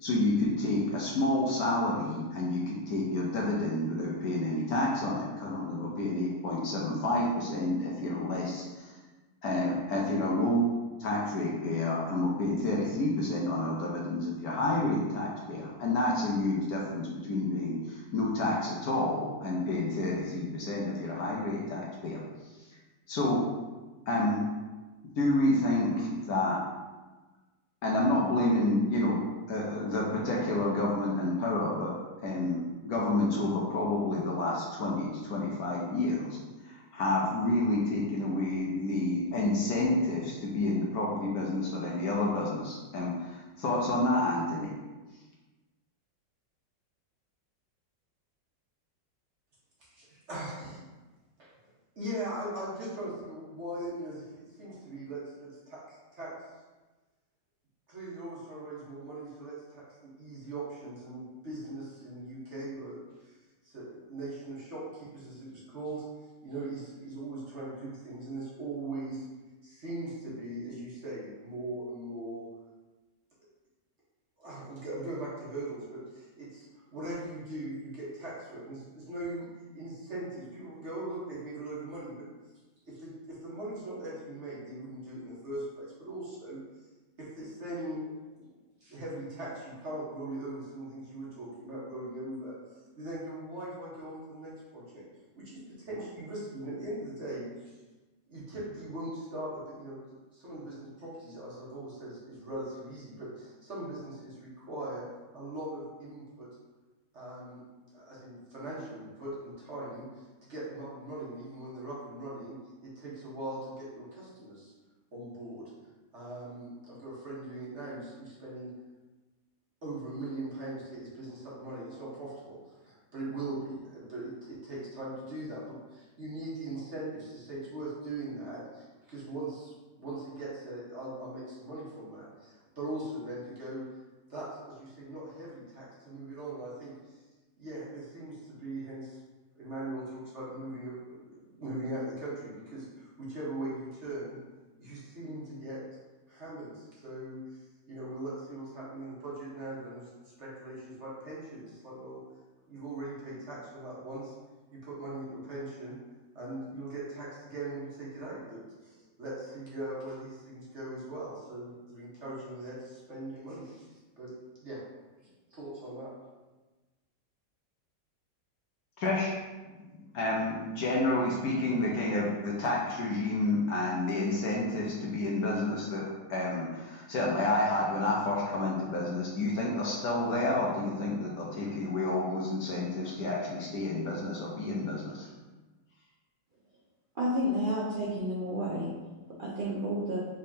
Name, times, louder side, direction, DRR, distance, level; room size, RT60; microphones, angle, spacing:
voice 1, 0.0-8.8 9.4-10.6 11.0-22.2 23.1-23.4 24.1-24.4 25.2-26.6 27.8-29.2 29.5-31.9 32.2-36.4 36.6-44.7 169.0-169.3 170.1-185.3, left 2 dB, 65° left, -3 dB, 1.2 m, -29 dB
voice 2, 49.9-50.8 51.4-51.5 51.9-56.3 57.9-63.4 63.6-66.0 66.4-69.2 69.6-72.4 74.4-79.5 79.7-82.3 82.8-86.6 87.2-88.1 88.3-88.4 88.8-92.6 93.0-95.0 95.4-97.7 98.3-100.0 100.3-105.0 105.3-106.5 107.1-107.6 107.9-110.0 110.4-112.6 112.8-114.7 115.1-115.6 116.1-118.7 119.8-133.8 134.3-137.1 137.6-139.2 139.6-144.4 144.8-145.8 146.3-147.4 147.9-152.2 152.7-154.3 154.8-156.0 156.3-164.3 164.6-164.8 165.5-166.1, right 1 dB, 40° right, -7 dB, 1.5 m, -40 dB
voice 3, 187.2-188.9 189.4-190.2, equal, 55° right, -6 dB, 0.5 m, -30 dB
5.2 x 3.5 x 2.8 m, 1.2 s
omnidirectional pair, 1.9 m